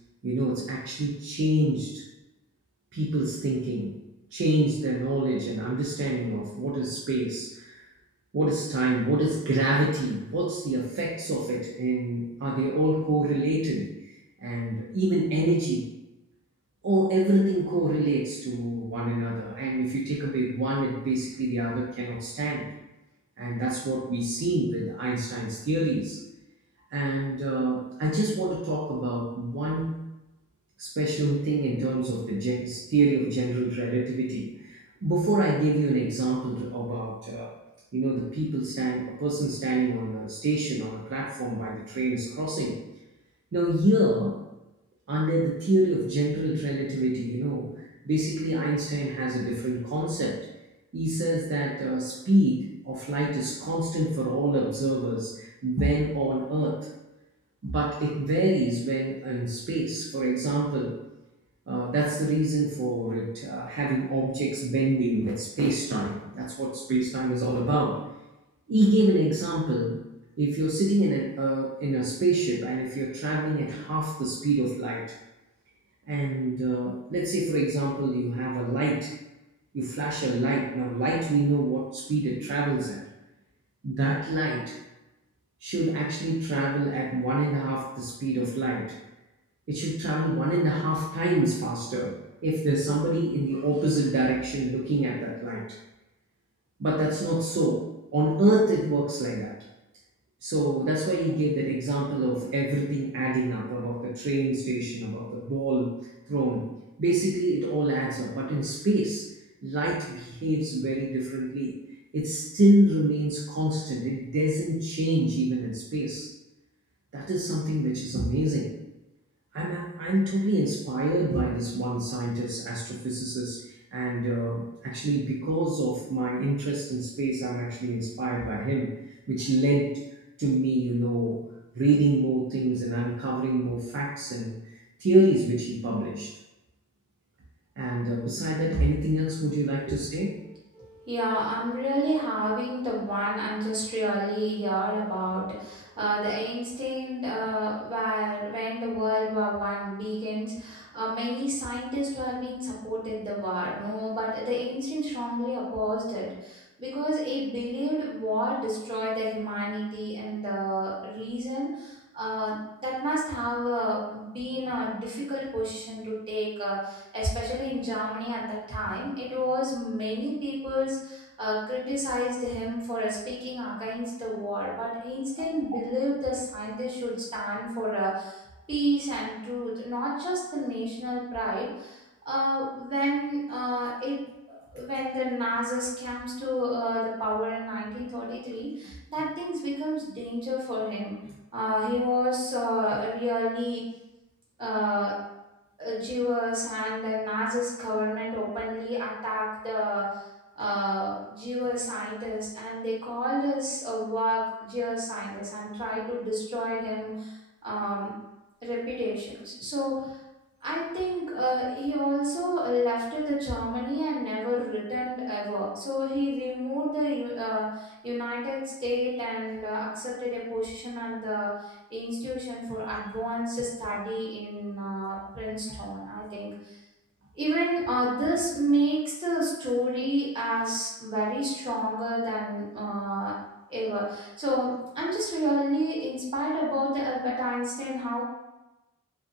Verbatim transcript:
You know, it's actually changed people's thinking, changed their knowledge and understanding of what is space, what is time, what is gravity, what's the effects of it, and are they all correlated, and even energy. Oh, everything correlates to one another, and if you take away one, it basically the other cannot stand. And that's what we've seen with Einstein's theories. And uh, I just want to talk about one special thing in terms of the gen- theory of general relativity. Before I give you an example to- about, uh, you know, the people stand, a person standing on a station on a platform while the train is crossing. Now here, under the theory of general relativity, you know, basically Einstein has a different concept. He says that uh, speed of light is constant for all observers when on Earth, but it varies when in space. For example, uh, that's the reason for it uh, having objects bending with space time. That's what space time is all about. He gave an example. If you're sitting in a, uh, in a spaceship and if you're traveling at half the speed of light, and uh, let's say, for example, you have a light, you flash a light. Now, light, we know what speed it travels at. That light should actually travel at one and a half the speed of light. It should travel one and a half times faster if there's somebody in the opposite direction looking at that light. But that's not so. On Earth, it works like that. So that's why he gave that example of everything adding up about the train station, about the ball thrown. Basically, it all adds up. But in space, light behaves very differently. It still remains constant, it doesn't change even in space. That is something which is amazing. I'm, I'm totally inspired by this one scientist, astrophysicist, and uh, actually, because of my interest in space, I'm actually inspired by him, which led to me, you know, reading more things and uncovering more facts and theories which he published. And uh, beside that, anything else would you like to say? Yeah, I'm really having the one. I'm just really here about uh, the instant uh, where when the World War One begins, uh, many scientists were being supported the war. No, but the Einstein strongly opposed it because he believed war destroyed the humanity, and the reason uh, that must have uh, been a difficult position to take, uh, especially in Germany at that time. It was many people's uh, criticized him for uh, speaking against the war, but Einstein believed the scientists should stand for uh, peace and truth, not just the national pride. Uh, when uh, it when the Nazis comes to uh, the power in nineteen thirty-three, that things becomes danger for him. Uh, he was uh, really uh, uh, Jews, and the Nazis government openly attacked the uh, geoscientist, and they called his uh, work geoscientist and tried to destroy him um, reputations. So I think uh, he also left the Germany and never returned ever. So he removed the U- uh, United States and uh, accepted a position at the institution for advanced study in uh, Princeton, I think. Even uh, this makes the story as very stronger than uh, ever. So I'm just really inspired about the Albert Einstein, how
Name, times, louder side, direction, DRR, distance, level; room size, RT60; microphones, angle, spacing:
voice 1, 0.2-2.0 2.9-4.0 4.3-7.8 8.3-13.9 14.4-15.9 16.8-22.7 23.4-26.2 26.9-29.9 30.8-37.5 37.9-42.8 43.5-44.4 45.1-47.8 48.0-50.5 50.9-56.9 57.6-61.0 61.7-68.0 68.7-70.0 70.4-75.1 76.1-79.1 79.7-83.0 83.8-84.8 85.6-89.0 89.7-92.2 92.4-95.8 96.8-99.5 100.4-105.9 106.3-106.7 107.0-109.3 109.6-111.7 112.1-116.3 117.1-118.7 119.5-123.6 123.9-128.9 129.3-130.0 130.4-131.4 131.7-134.6 135.0-136.4 137.8-140.3, right 1 dB, 55° right, -4 dB, 0.4 m, -26 dB
voice 2, 140.7-178.4 178.7-191.1 191.5-193.8 194.6-195.2 195.8-200.3 200.6-207.4 207.6-208.1 208.6-210.2 210.6-226.8 227.3-233.3 233.7-238.2, equal, 25° right, -6 dB, 0.8 m, -30 dB
2.4 x 2.3 x 2.5 m, 0.97 s
head